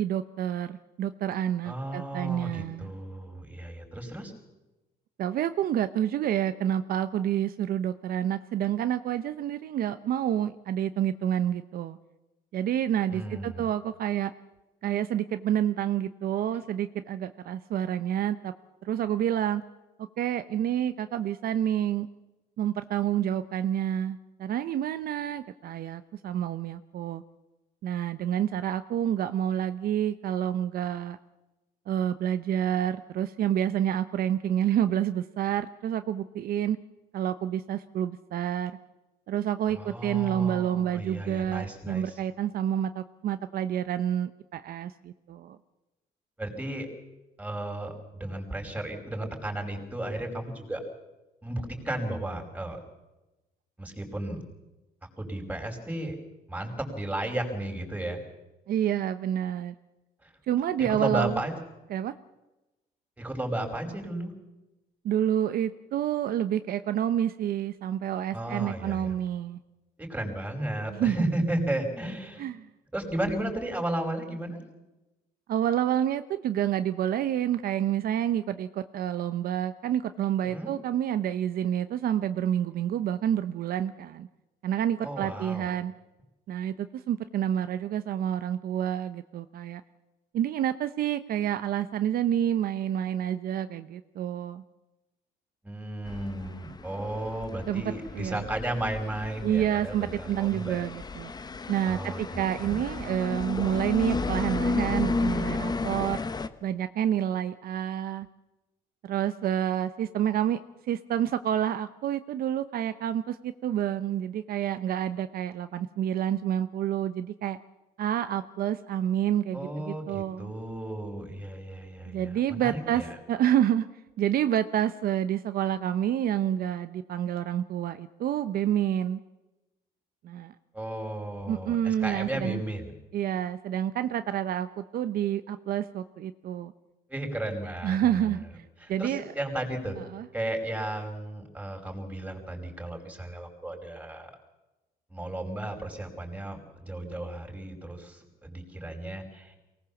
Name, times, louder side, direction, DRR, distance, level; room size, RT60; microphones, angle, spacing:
voice 1, 0.0-2.9 5.2-12.0 12.5-14.3 14.8-18.5 18.8-19.6 20.2-22.1 22.6-27.2 27.8-31.2 31.9-36.8 37.1-38.7 39.3-45.6 58.7-59.7 60.5-61.4 61.9-62.1 65.0-69.6 70.9-71.3 72.4-72.7 75.5-84.3 84.6-85.9 86.5-89.8 90.3-94.6 97.7-98.4 99.4-101.3 101.7-106.2 106.6-108.3 109.0-110.6 110.8-117.6 118.0-120.5 122.1-123.8 124.2-129.2 130.2-130.5 131.5-132.6 133.1-136.7 137.8-139.3 140.0-140.3, right 10 dB, 60° right, 11 dB, 0.8 m, -28 dB
voice 2, 1.6-4.3 13.1-13.7 39.7-42.2 46.4-46.9 47.4-50.8 51.4-52.8 53.8-54.4 55.2-56.2 56.5-58.2 60.2-60.3 61.0-61.5 63.2-64.3 68.3-69.1 70.0-72.5 72.9-74.6 80.4-80.7 85.0-85.7 95.6-100.8 101.9-102.8 119.5-123.2 130.7-132.8 137.1-138.4 138.8-140.0 140.3-144.3 145.1-149.6, right 1 dB, 10° right, 3 dB, 5.2 m, -34 dB
sound 1, 96.1-106.5, left 3 dB, 25° left, 1.1 m, -33 dB
24.0 x 19.0 x 7.2 m, 1.0 s
cardioid pair, 110°, 17 cm